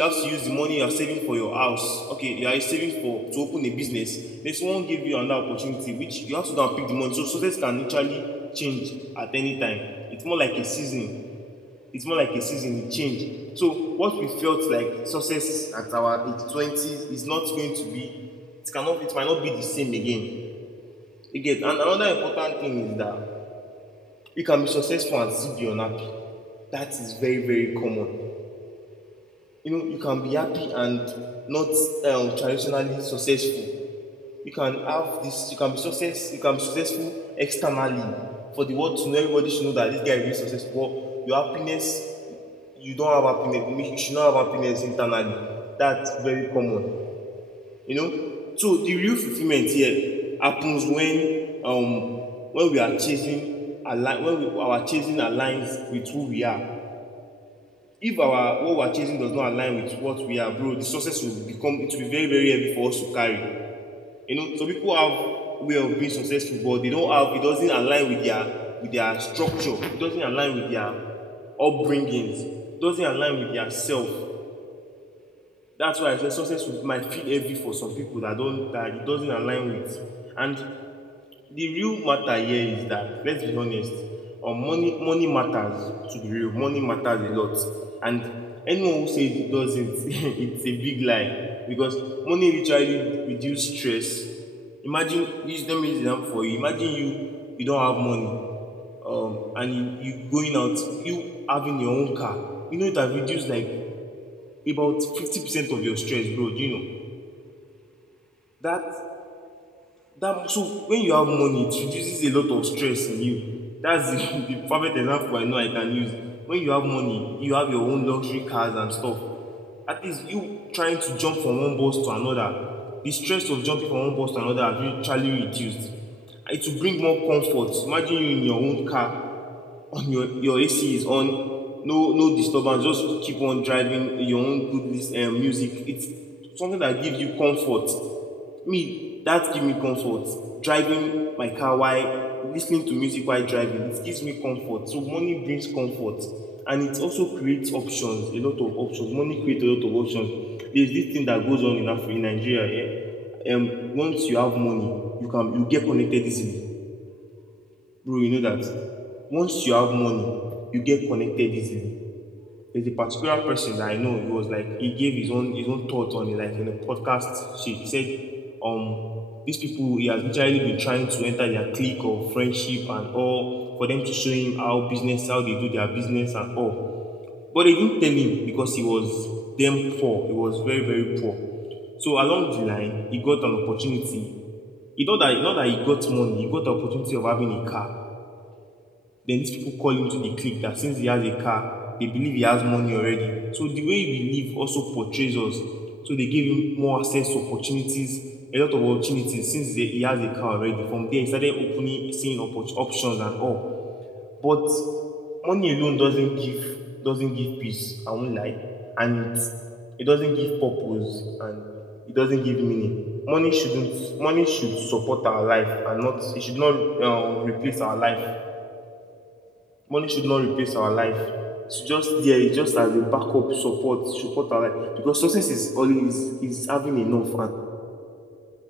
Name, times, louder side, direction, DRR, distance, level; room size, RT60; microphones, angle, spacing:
voice 1, 0.0-4.2 4.4-8.2 8.5-8.8 9.2-9.8 10.2-11.1 11.9-13.2 13.6-18.1 18.7-20.3 21.3-23.2 24.4-26.1 26.7-28.1 29.6-31.0 31.5-33.7 34.4-38.1 38.6-40.9 41.3-42.0 42.8-45.3 45.8-46.9 47.9-48.1 48.6-50.0 50.4-51.3 51.6-52.0 52.5-53.5 53.8-56.6 58.0-63.4 64.3-65.2 65.6-68.5 68.8-71.0 71.6-72.3 72.8-74.1 75.8-80.0 80.4-80.6 81.5-83.9 84.4-87.6 88.0-88.2 88.7-91.3 91.7-92.0 92.2-94.2 94.8-97.2 97.6-98.3 99.0-100.7 101.0-102.4 102.7-103.7 104.7-106.8 108.6-108.8 110.2-113.4 113.8-116.1 116.5-119.2 119.9-122.5 123.0-125.8 126.5-129.1 129.9-131.3 131.8-136.0 136.6-137.8 138.6-138.9 139.3-140.2 140.6-141.1 141.4-142.1 142.4-146.1 146.7-150.3 150.7-152.9 153.4-154.9 155.2-156.6 158.1-158.6 159.3-160.3 160.7-161.9 162.7-167.3 167.5-168.1 168.6-169.0 169.5-173.5 173.8-176.7 177.5-179.3 179.6-181.4 182.0-184.3 185.0-187.9 189.3-191.6 192.0-195.6 196.0-198.2 198.5-203.6 204.4-204.8 205.4-206.7 207.0-208.5 209.0-209.3 210.0-211.6 212.1-212.9 213.3-218.2 219.9-221.2 221.7-224.7 225.0-227.5, equal, 5° left, 3 dB, 1.6 m, -24 dB
24.0 x 23.5 x 7.3 m, 2.6 s
head